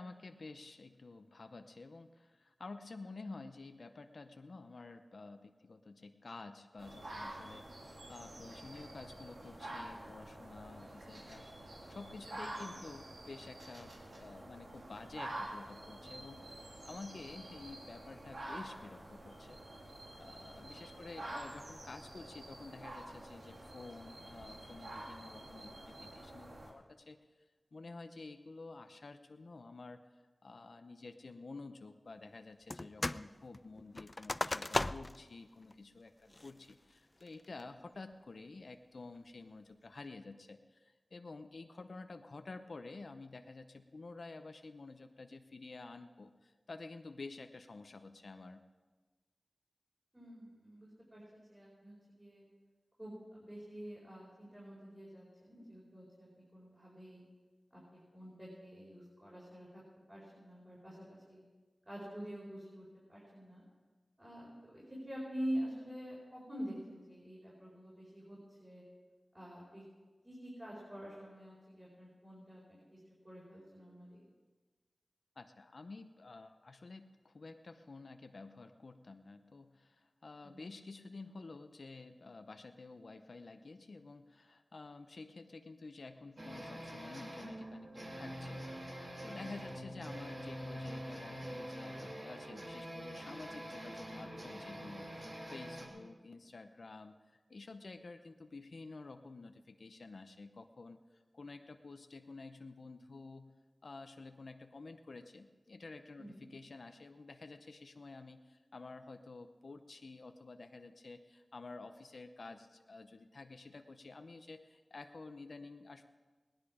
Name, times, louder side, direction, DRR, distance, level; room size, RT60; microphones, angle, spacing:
voice 1, 0.0-19.6 19.8-27.2 27.7-30.0 30.4-48.6 75.4-88.9 89.2-103.6 103.8-116.0, left 3 dB, 75° left, 7 dB, 0.7 m, -51 dB
sound 1, 6.8-26.7, right 1 dB, 80° right, 2.2 m, -48 dB
sound 2, 32.7-33.3 33.5-35.2 35.7-35.8 36.3-36.7 37.2-37.6, left 2 dB, 35° left, 0.3 m, -37 dB
voice 2, 50.1-52.4 53.0-57.2 57.7-59.8 60.1-61.4 61.9-63.6 64.2-68.8 69.3-69.8 70.2-73.0 73.2-74.2 80.4-80.7 95.9-96.1 106.2-106.4, equal, 25° right, -7 dB, 4.8 m, -47 dB
sound 3, 86.4-95.9, equal, 55° right, 2.6 m, -45 dB
18.5 x 10.5 x 5.0 m, 1.3 s
wide cardioid pair, 65°, 0 cm